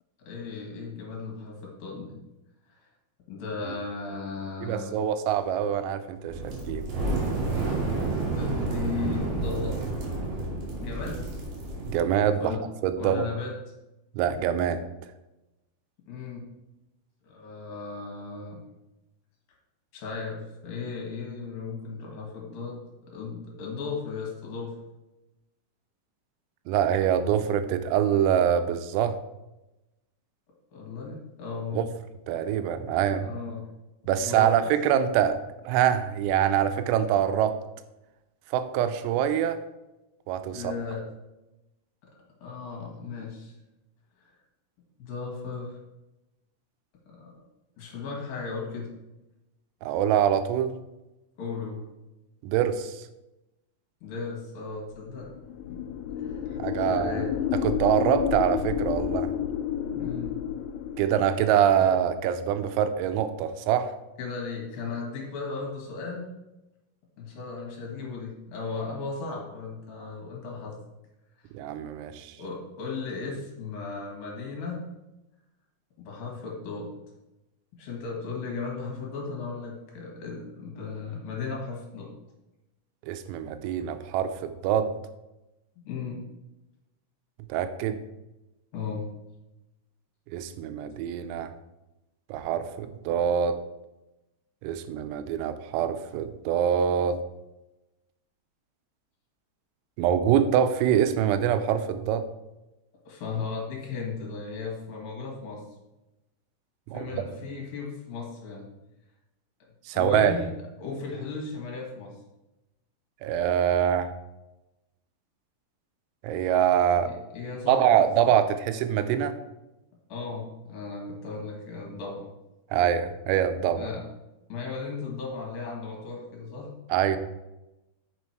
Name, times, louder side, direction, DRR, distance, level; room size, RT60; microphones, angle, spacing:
voice 1, 0.2-2.2 2.7-2.9 3.3-5.0 8.1-9.8 10.2-10.5 10.8-11.3 12.4-12.6 13.0-13.5 16.1-16.4 17.2-18.6 19.9-22.8 23.1-24.7 30.7-31.9 33.2-33.7 34.2-34.5 40.5-41.0 42.0-42.1 42.4-43.5 45.0-45.8 47.1-47.4 47.8-48.9 51.4-51.8 54.0-55.3 55.7-55.8 56.2-56.5 56.8-57.3 59.9-60.4 64.2-66.3 67.2-70.8 71.4-71.5 72.4-74.8 76.0-76.9 77.7-82.1 85.8-86.2 88.7-89.1 103.0-105.6 106.9-108.7 109.9-110.5 110.8-112.2 117.0-117.9 118.2-118.4 120.1-122.3 123.8-124.1 124.5-126.7, left 4 dB, 60° left, -1 dB, 2.6 m, -36 dB
voice 2, 4.6-6.8 11.9-12.5 12.8-13.3 14.1-14.8 26.7-29.2 31.7-31.8 32.3-33.3 34.1-35.4 35.7-37.6 38.5-39.6 40.3-40.7 49.8-50.8 52.4-53.1 56.6-57.2 57.6-59.3 61.0-63.9 71.5-72.4 83.1-85.0 87.5-88.0 90.3-91.5 92.3-93.6 94.6-97.2 100.0-102.3 106.9-107.1 109.9-110.4 113.2-114.1 116.2-117.1 117.7-119.4 122.7-123.9 126.9-127.2, right 9 dB, 90° right, 10 dB, 3.3 m, -24 dB
sound 1, 6.3-12.0, right 3 dB, 60° right, 4.0 m, -30 dB
sound 2, 55.2-61.3, left 9 dB, 90° left, 2.6 m, -30 dB
7.9 x 6.1 x 4.5 m, 0.97 s
omnidirectional pair, 5.9 m